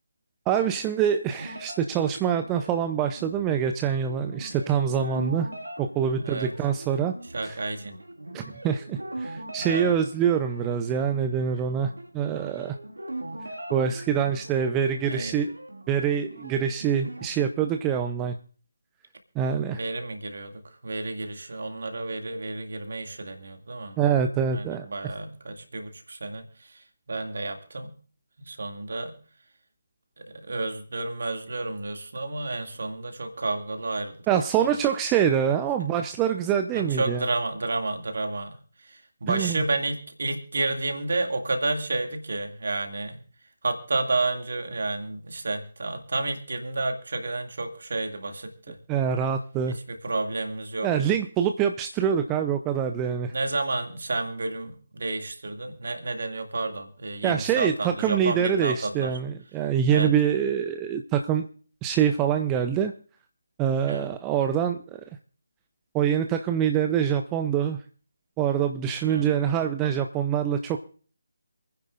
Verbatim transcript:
Abi şimdi işte çalışma hayatına falan başladım ya geçen yıl hani işte tam zamanlı okulu Evet. bitirdikten sonra Şakaycı. şeyi özlüyorum biraz ya, ne denir ona. Ee, bu eskiden işte veri Evet. girişi veri girişi işi yapıyorduk ya online yani. Veri mi giriyorduk? Veri girişi. Onlara veri veri girme işi deniyordu değil mi? Evet, evet, evet. Aynen bayağı kaç bir buçuk sene ben de yaptım. Sonunda e, özlüyorum özlüyorum diyorsun ama en sonunda çok kavgalı Ya ayrıldık. sonu çok şeydi ama başları güzel değil miydi Çok ya? drama drama drama. Başı ben ilk ilk girdiğimde o kadar şeydi ki yani hatta daha önce yani işte ta- tam ilk girdiğimde hakikaten çok şeydi basitti. Ee, rahattı. Hiçbir problemimiz Yani yoktu. link bulup yapıştırıyorduk abi, o kadardı yani. Ne zaman sen bölüm değiştirdin? Ne, ne deniyor pardon? Ee, Ya yenisi şey, atandı. takım lideri Japonya'da değişti atanlar. yani. Yani yeni Evet, bir e, takım şey falan geldi. Ee, evet. oradan e, o yeni takım lideri de Japon'du. Bu arada bu düşününce Evet. yani harbiden Japonlarla çok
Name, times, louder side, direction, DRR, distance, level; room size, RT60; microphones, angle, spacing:
voice 1, 0.5-5.5 5.8-7.1 7.4-7.6 8.3-12.8 13.7-15.5 15.9-18.4 19.4-19.8 24.0-24.9 34.3-37.2 39.3-39.6 48.9-49.8 50.8-53.3 57.2-61.5 61.8-62.9 63.6-64.8 65.9-67.8 68.4-70.8, right 8 dB, 15° right, 7 dB, 0.5 m, -25 dB
sound 1, 1.4-17.2, right 1 dB, 70° right, 2.4 m, -41 dB
voice 2, 7.3-8.0 9.6-10.0 15.1-15.4 19.7-24.0 24.5-27.9 28.4-29.2 30.2-34.2 34.7-34.8 36.7-38.5 38.8-43.2 43.6-48.8 49.7-50.9 53.3-59.2 59.9-60.1 63.8-64.1 69.1-69.3, right 2 dB, 50° right, 5 dB, 2.3 m, -31 dB
27.5 x 10.0 x 2.5 m, 0.42 s
figure-of-eight pair, 150°, 0 cm